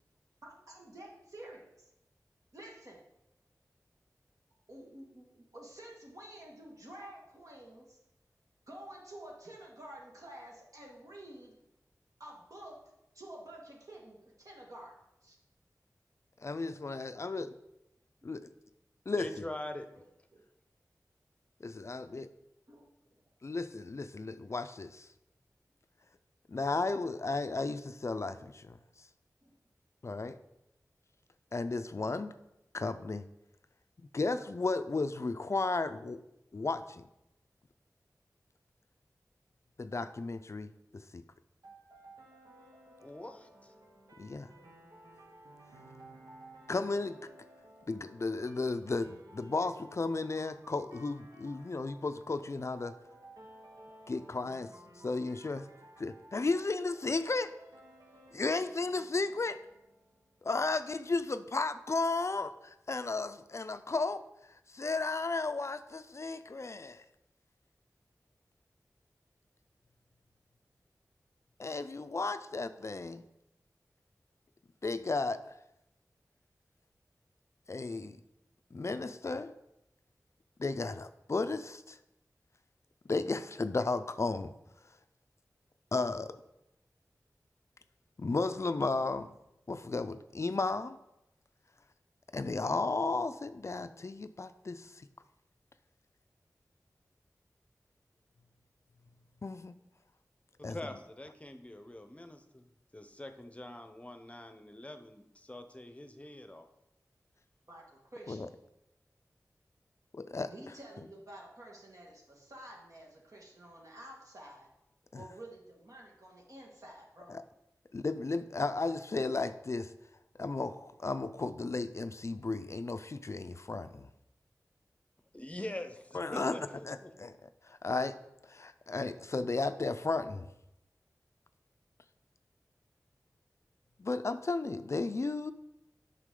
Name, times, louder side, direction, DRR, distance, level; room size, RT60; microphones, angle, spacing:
voice 1, 0.4-1.9 2.5-3.0 4.7-8.0 8.7-11.6 12.2-12.8 13.1-14.9 15.2-15.4 19.9-20.0 20.3-20.4 22.7-23.2 28.2-28.3 29.4-29.6 107.7-108.5 110.5-114.7 115.1-117.4, right 1 dB, 60° right, -2 dB, 1.8 m, -50 dB
voice 2, 16.4-17.5 18.3-18.4 19.1-19.3 21.6-22.3 23.4-25.1 26.5-28.8 30.0-30.4 31.5-32.4 32.7-33.2 34.1-36.2 36.5-37.1 39.8-41.2 44.2-44.5 46.7-47.2 47.9-52.9 54.1-54.7 55.0-55.7 56.0-57.5 58.3-59.6 60.4-64.2 64.7-67.0 71.6-73.3 74.8-75.4 77.7-78.2 78.7-79.5 80.6-82.0 83.1-84.5 85.9-86.4 88.2-89.3 89.7-91.0 92.3-95.1 99.4-99.7 100.6-100.8 108.3-108.5 110.1-110.5 115.1-115.2 117.3-117.4 117.9-119.9 120.4-124.1 126.1-126.6 126.9-127.3 127.6-128.2 128.4-130.5 134.0-135.5, left 3 dB, 50° left, 11 dB, 0.4 m, -34 dB
voice 3, 19.2-20.0 43.0-43.7 100.6-106.7 125.3-127.1, left 1 dB, 20° left, 7 dB, 0.7 m, -44 dB
sound 1, 41.6-60.6, right 1 dB, 80° right, 1.2 m, -56 dB
8.2 x 5.7 x 3.7 m, 0.87 s
wide cardioid pair, 60°, 6 cm